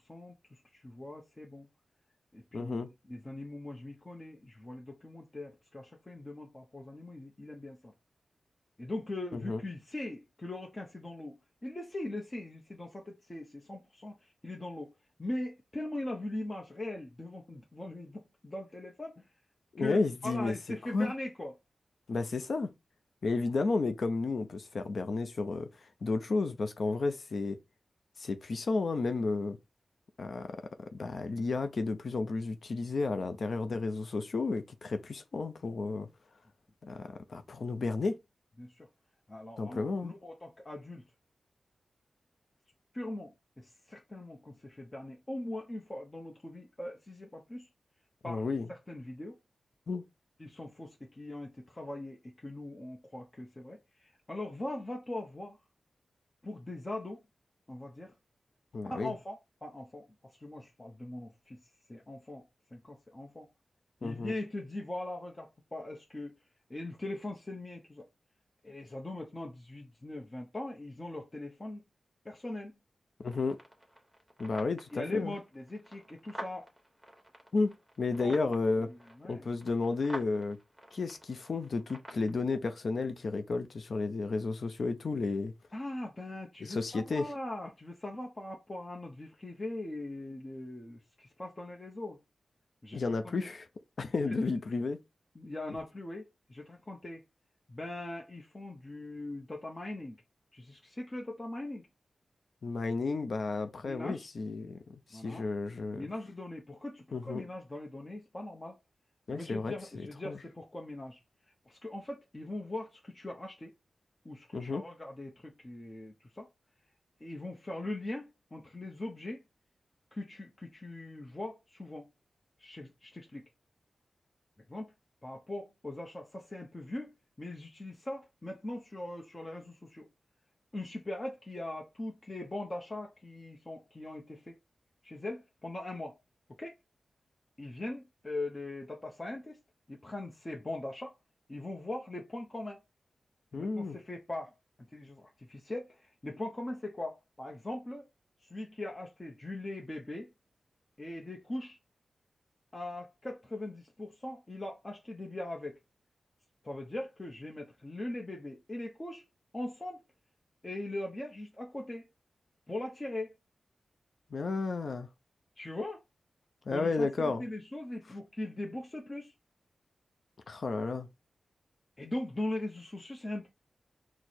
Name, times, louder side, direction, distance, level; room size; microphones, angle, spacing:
voice 1, 0.1-1.7 2.3-2.8 3.1-7.9 8.8-14.9 15.2-19.3 19.8-21.5 38.6-38.9 39.3-41.0 42.9-47.7 48.2-49.4 50.4-55.6 56.4-57.2 57.7-58.1 58.8-61.6 61.9-62.4 62.7-63.5 64.0-66.4 66.7-68.1 68.6-71.8 72.2-72.8 74.9-76.7 78.2-78.4 78.8-79.5 85.7-92.2 92.8-93.5 94.2-94.4 95.3-97.2 97.7-100.2 100.5-101.9 103.8-104.3 105.1-105.5 105.9-108.8 109.3-111.2 111.7-113.7 114.2-116.5 117.2-119.4 120.1-122.1 122.6-123.4 124.7-124.9 125.2-130.1 130.7-134.6 135.0-136.2 136.6-136.8 137.6-139.6 139.9-141.1 141.5-142.8 143.5-144.5 144.9-148.0 148.4-150.3 151.0-151.8 152.7-155.8 156.6-159.3 159.5-160.0 160.6-162.1 162.7-163.3 165.6-166.0 166.7-169.3 172.0-173.5, left 1 dB, 25° left, 0.7 m, -41 dB
voice 2, 2.5-2.9 9.3-9.6 19.7-20.5 20.9-21.1 22.1-22.7 23.2-27.6 28.2-29.6 30.2-30.5 30.9-36.1 36.8-38.2 39.6-40.1 48.3-48.7 49.9-50.0 58.7-59.1 64.0-64.3 73.2-73.6 74.4-75.3 77.5-78.9 79.3-80.6 80.9-85.5 86.6-87.2 92.9-93.6 94.0-95.0 102.6-104.8 105.1-106.0 107.1-107.4 109.3-109.7 110.2-110.4 114.5-114.8 143.5-144.0 164.3-165.1 166.7-167.4 170.5-171.1, left 3 dB, 65° left, 0.5 m, -32 dB
sound 1, 73.2-82.3, right 1 dB, 5° right, 1.2 m, -49 dB
4.5 x 2.0 x 4.1 m
wide cardioid pair, 75°, 0 cm